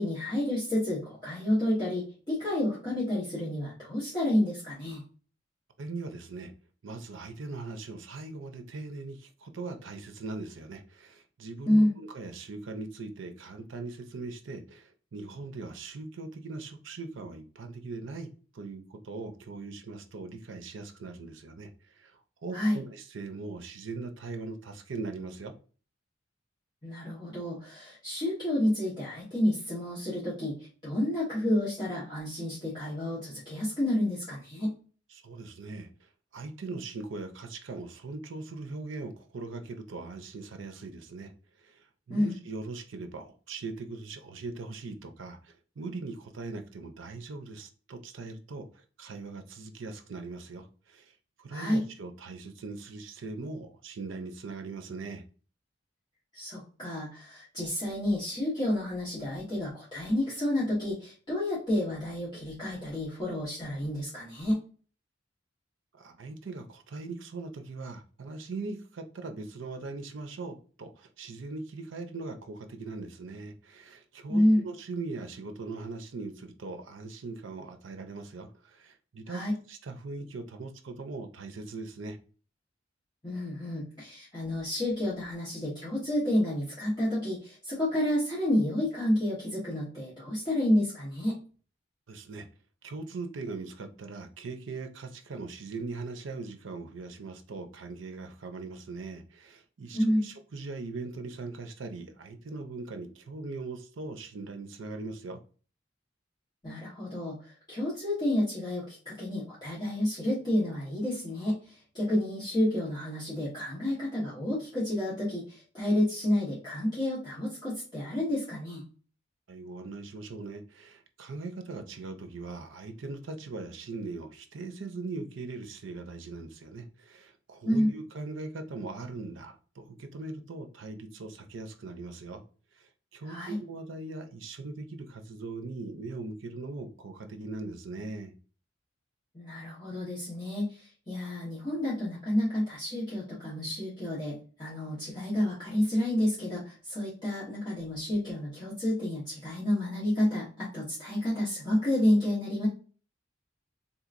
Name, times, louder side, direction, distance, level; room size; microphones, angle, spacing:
voice 1, 0.0-5.0 11.7-11.9 22.5-22.8 26.8-30.6 30.8-34.7 42.1-42.3 51.5-51.8 56.3-64.6 74.3-74.6 79.3-79.5 83.2-91.4 99.9-100.2 106.6-118.8 127.6-127.9 133.3-133.6 139.3-152.7, left 1 dB, 25° left, 1.2 m, -30 dB
voice 2, 5.8-6.5 6.8-18.3 18.5-25.5 35.1-41.3 41.6-48.7 49.0-55.2 65.9-79.4 79.7-82.2 92.1-92.5 92.8-105.4 119.5-132.4 132.7-138.3, right 3 dB, 75° right, 0.5 m, -40 dB
3.8 x 2.9 x 2.5 m
head